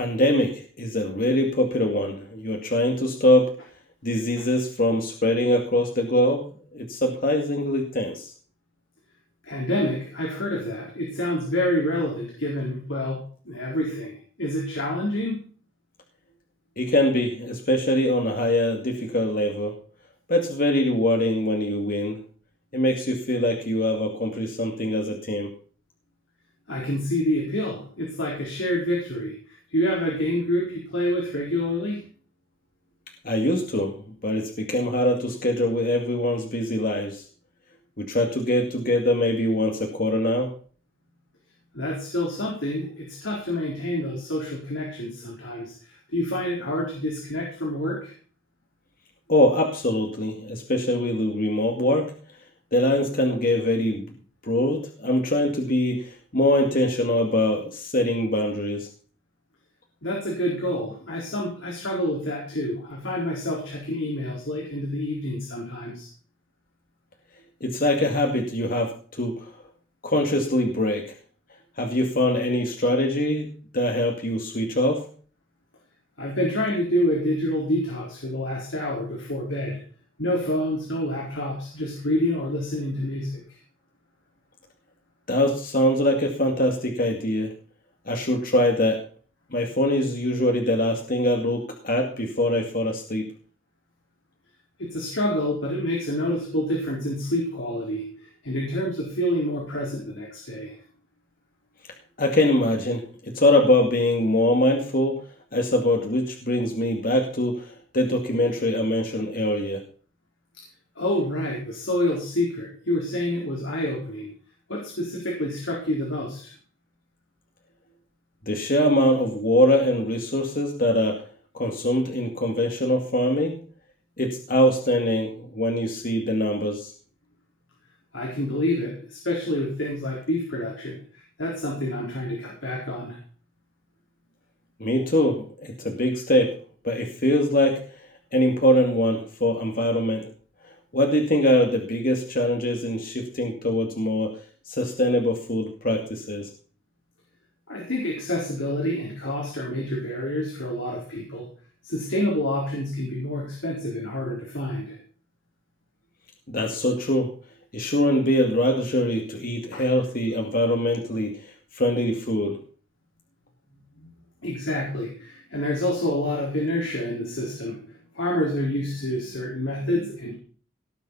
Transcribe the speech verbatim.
Pandemic is a really popular one. You're trying to stop diseases from spreading across the globe. It's surprisingly tense. Pandemic, I've heard of that. It sounds very relevant given, well, everything. Is it challenging? It can be, especially on a higher difficult level, but it's very rewarding when you win. It makes you feel like you have accomplished something as a team. I can see the appeal. It's like a shared victory. Do you have a game group you play with regularly? I used to, but it's become harder to schedule with everyone's busy lives. We try to get together maybe once a quarter now. That's still something. It's tough to maintain those social connections sometimes. Do you find it hard to disconnect from work? Oh, absolutely, especially with the remote work. The lines can get very broad. I'm trying to be more intentional about setting boundaries. That's a good goal. I some I struggle with that too. I find myself checking emails late into the evening sometimes. It's like a habit you have to consciously break. Have you found any strategy that help you switch off? I've been trying to do a digital detox for the last hour before bed. No phones, no laptops, just reading or listening to music. That sounds like a fantastic idea. I should try that. My phone is usually the last thing I look at before I fall asleep. It's a struggle, but it makes a noticeable difference in sleep quality and in terms of feeling more present the next day. I can imagine. It's all about being more mindful, I suppose, which brings me back to the documentary I mentioned earlier. Oh, right, The Soil Secret. You were saying it was eye opening. What specifically struck you the most? The sheer amount of water and resources that are consumed in conventional farming, it's outstanding when you see the numbers. I can believe it, especially with things like beef production. That's something I'm trying to cut back on. Me too. It's a big step, but it feels like an important one for environment. What do you think are the biggest challenges in shifting towards more sustainable food practices? I think accessibility and cost are major barriers for a lot of people. Sustainable options can be more expensive and harder to find. That's so true. It shouldn't be a luxury to eat healthy, environmentally friendly food. Exactly. And there's also a lot of inertia in the system. Farmers are used to certain methods and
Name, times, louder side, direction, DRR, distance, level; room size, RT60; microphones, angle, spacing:
voice 1, 0.0-3.5 4.0-6.4 6.7-8.3 16.8-19.8 20.3-22.2 22.7-25.5 33.2-34.0 34.2-37.2 38.0-40.5 49.3-52.1 52.7-54.1 54.4-58.9 67.6-69.5 70.0-71.1 71.8-75.1 85.3-87.5 88.1-89.0 89.5-93.2 102.2-105.2 105.5-109.8 118.5-121.2 121.5-123.6 124.2-126.9 134.8-136.5 136.8-137.8 138.3-140.3 140.9-144.3 144.7-146.5 156.5-157.3 157.7-162.6, left 1 dB, 45° left, 2 dB, 2.2 m, -23 dB
voice 2, 9.4-15.4 26.7-32.0 41.7-48.1 60.0-66.1 76.2-79.8 80.2-83.6 94.8-100.7 110.5-110.7 111.0-114.3 114.7-116.5 128.1-133.2 147.7-151.5 151.8-155.0 159.7-159.8 164.0-164.1 164.4-170.3, left 1 dB, 75° left, -1 dB, 4.4 m, -28 dB
18.5 x 7.6 x 5.6 m, 0.42 s
head